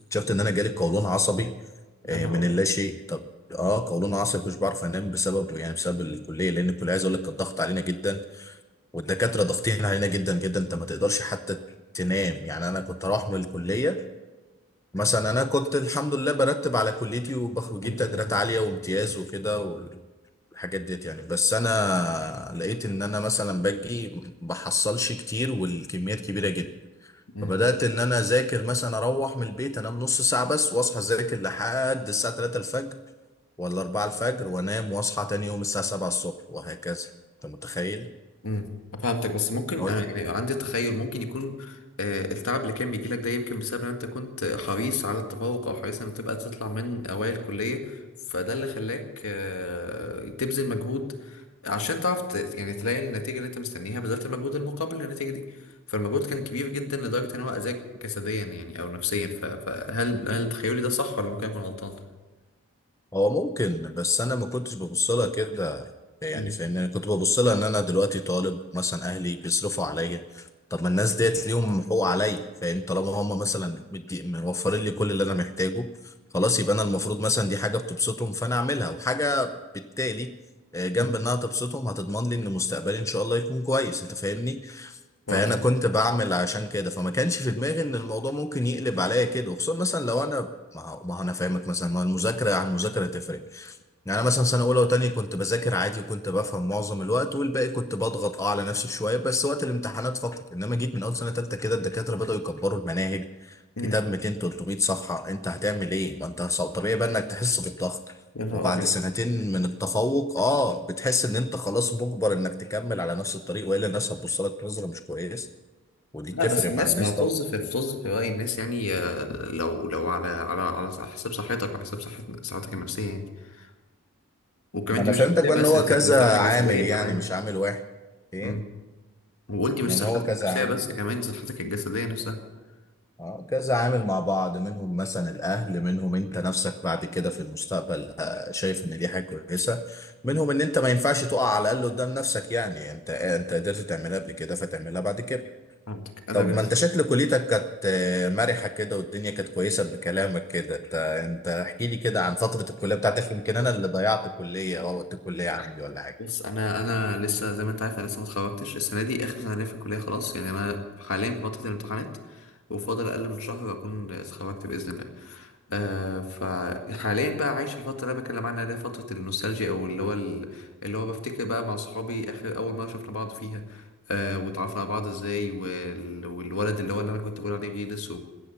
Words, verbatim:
اكتشفت ان انا جالي قولون عصبي آه، من اللا شيء. طب اه قولون عصبي مش بعرف انام بسبب يعني بسبب الكليه، لان الكليه عايز اقول لك كانت ضغط علينا جدا، والدكاتره ضاغطين علينا جدا جدا. انت ما تقدرش حتى تنام. يعني انا كنت اروح من الكليه مثلا، انا كنت الحمد لله برتب على كليتي وباخد وجيب تقديرات عاليه وامتياز وكده والحاجات ديت يعني. بس انا لقيت ان انا مثلا باجي بحصلش كتير والكميات كبيره جدا، مم. فبدات ان انا اذاكر مثلا، اروح من البيت انام نص ساعه بس واصحى اذاكر لحد الساعه تلاتة الفجر ولا اربعة الفجر، وانام واصحى تاني يوم الساعه سبعة الصبح وهكذا. انت متخيل؟ مم. فهمتك، بس ممكن اقول يعني عندي تخيل ممكن يكون آه، التعب اللي كان بيجيلك ده يمكن بسبب ان انت كنت حريص على التفوق او حريص ان تبقى تطلع من اوائل الكليه، فده اللي خلاك آه، تبذل مجهود عشان تعرف ت- يعني تلاقي النتيجه اللي انت مستنيها، بذلت المجهود المقابل للنتيجه دي. فالمجهود كان كبير جدا لدرجه ان هو اذاك جسديا يعني او نفسيا. ف- فهل هل تخيلي ده صح ولا ممكن اكون غلطان؟ هو ممكن، بس انا ما كنتش ببص لها كده يعني. مم. فاهم؟ انا كنت ببص لها ان انا دلوقتي طالب مثلا، اهلي بيصرفوا عليا. طب ما الناس ديت ليهم حقوق عليا، فاهم؟ طالما هم مثلا مدي موفرين لي كل اللي انا محتاجه، خلاص يبقى انا المفروض مثلا دي حاجه بتبسطهم فانا اعملها. وحاجه بالتالي آه، جنب انها تبسطهم هتضمن لي ان مستقبلي ان شاء الله يكون كويس. انت فاهمني؟ فانا اه. كنت بعمل عشان كده، فما كانش في دماغي ان الموضوع ممكن يقلب عليا كده. وخصوصا مثلا لو انا، ما هو ما هو انا فاهمك، مثلا ما المذاكره عن المذاكره تفرق. يعني انا مثلا سنه اولى وتانية كنت بذاكر عادي وكنت بفهم معظم الوقت، والباقي كنت بضغط اه على نفسي شويه بس وقت الامتحانات فقط. انما جيت من اول سنه تالتة كده الدكاتره بداوا يكبروا المناهج، كتاب مم. ميتين تلتمية صفحه. انت هتعمل ايه؟ ما انت ص- طبيعي بقى انك تحس بالضغط. يا نهار وبعد ابيض. سنتين من التفوق اه بتحس ان انت خلاص مجبر انك تكمل على نفس الطريق، والا الناس هتبص لك نظره مش كويس. ودي لا بس بتفرق مع الناس ما الناس طبعا. طز في طز في رأي الناس يعني، آه، لو لو على على على حساب صحتك وعلى حساب صحة صحتك النفسية يعني. ما وكمان دي انا مش فهمتك الكلية بقى ان بس، هو انت كذا صحتك عامل الجسدية يعني، مش كمان. عامل واحد. ايه؟ مم. وقلت مش يعني هو صحتك كذا النفسية بس، عامل. كمان صحتك الجسدية نفسها. اه كذا عامل مع بعض، منهم مثلا الاهل، منهم انت نفسك بعد كده في المستقبل آه، شايف ان دي حاجه كويسه، منهم ان انت ما ينفعش تقع على الاقل قدام نفسك. يعني انت انت قدرت تعملها قبل كده فتعملها بعد كده. فهمتك. انا طب ما انت بالنسبة شكل كليتك كانت آه، مرحه كده والدنيا كانت كويسه بكلامك كده. انت انت احكي لي كده عن فتره الكليه بتاعتك، يمكن انا اللي ضيعت الكليه او وقت الكليه عندي ولا حاجه. بص، انا انا لسه زي ما انت عارف، انا لسه ما اتخرجتش السنة دي، اخر سنة ليا في الكلية خلاص يعني. انا حاليا في فترة الامتحانات، وفاضل اقل من شهر اكون اتخرجت باذن الله. آه فحاليا بقى عايش الفترة اللي أنا بتكلم عنها، اللي هي فترة النوستالجيا، أو اللي هو ال- اللي هو بفتكر بقى مع صحابي آخر أول مرة شفنا بعض فيها، آه واتعرفنا على بعض إزاي، وال- والولد اللي هو اللي أنا كنت بقول عليه جه لسه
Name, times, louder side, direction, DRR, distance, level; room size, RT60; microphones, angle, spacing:
voice 1, 0.1-1.5 2.1-8.6 8.9-11.6 11.9-14.0 14.9-20.0 20.5-26.7 27.0-27.1 27.4-33.0 33.6-37.1 37.4-38.1 39.8-40.0 63.1-65.9 66.2-75.9 76.3-80.3 80.7-85.0 85.3-93.8 94.1-103.6 103.9-108.0 108.5-115.5 116.1-117.3 125.0-127.8 128.3-128.6 129.9-130.8 133.2-145.4 146.3-156.1, left 1 dB, 15° left, 9 dB, 0.7 m, -26 dB
voice 2, 2.0-2.6 17.8-18.3 27.3-27.6 38.4-48.0 48.3-55.5 55.9-62.0 66.3-66.6 81.0-81.1 85.3-85.7 103.8-104.0 108.3-108.9 116.3-123.7 124.7-127.2 128.4-128.6 129.5-130.1 130.4-132.4 140.3-140.4 145.9-146.7 155.5-155.7 156.2-178.2, left 3 dB, 75° left, 6 dB, 1.8 m, -30 dB
16.5 x 13.5 x 5.8 m, 1.2 s
head